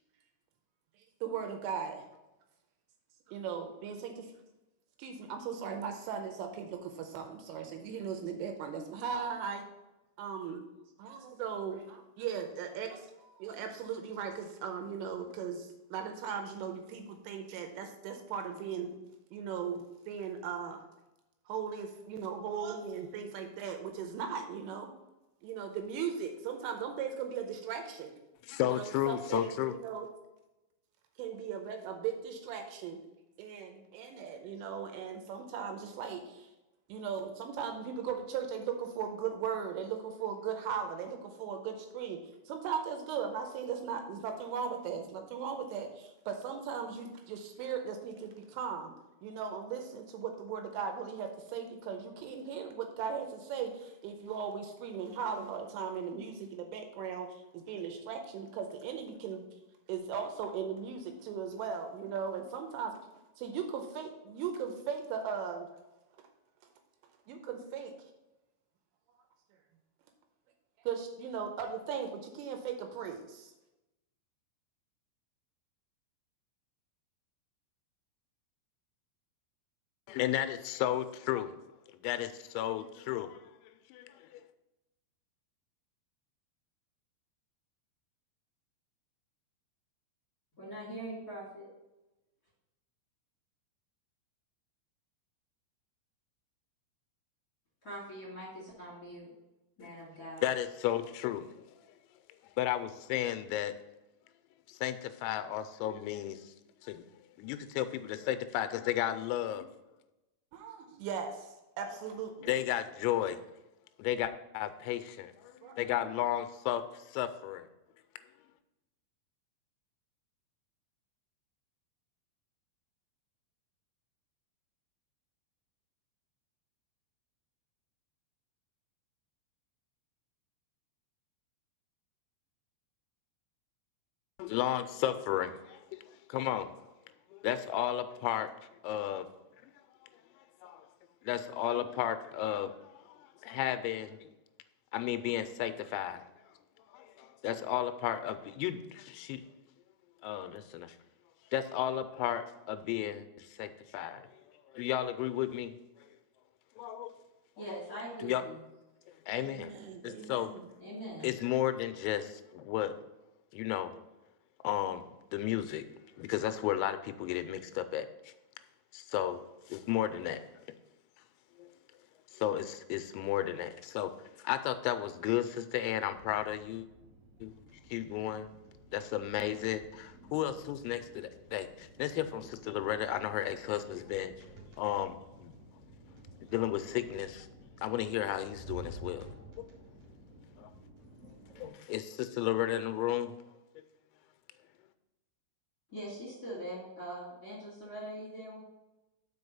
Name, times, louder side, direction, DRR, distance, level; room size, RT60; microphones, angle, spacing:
voice 1, 1.0-2.1 3.3-4.3 5.0-9.7 10.2-10.6 11.0-18.9 19.3-20.9 21.5-24.9 25.4-28.1 28.6-30.1 31.2-33.0 33.4-36.5 36.9-42.2 42.5-49.0 49.2-59.5 59.9-62.9 63.4-65.7 67.3-68.1 70.9-73.5 110.5-112.6 115.6-115.9 159.4-160.7 162.2-162.3, right 7 dB, 80° right, 5 dB, 3.1 m, -38 dB
voice 2, 28.5-29.8 80.1-81.5 82.0-83.5 83.9-84.4 99.8-99.9 100.4-101.5 102.4-103.8 104.7-106.5 106.8-107.0 107.4-109.7 112.4-113.4 114.0-117.7 134.4-136.7 137.3-138.5 138.8-139.3 139.6-139.7 140.4-140.9 141.2-144.3 144.9-146.3 146.9-149.4 150.2-151.0 151.5-154.3 154.7-155.7 156.0-156.1 156.8-157.1 158.2-158.4 159.3-159.7 160.0-160.5 161.2-162.9 163.5-163.9 164.6-168.3 168.9-170.4 171.6-171.7 172.3-174.1 174.4-176.9 177.4-177.5 177.9-178.5 178.9-184.3 184.8-185.5 186.4-187.5 187.8-189.3 190.6-190.7 191.6-193.4, left 12 dB, 90° left, 10 dB, 3.3 m, -33 dB
voice 3, 90.5-91.7 97.8-99.3 99.8-100.5 157.6-158.6 160.8-161.3 195.9-198.6, equal, 30° left, -7 dB, 1.8 m, -42 dB
sound 1, 176.1-191.7, equal, 50° right, 2.6 m, -52 dB
6.4 x 5.4 x 5.4 m, 0.97 s
omnidirectional pair, 5.9 m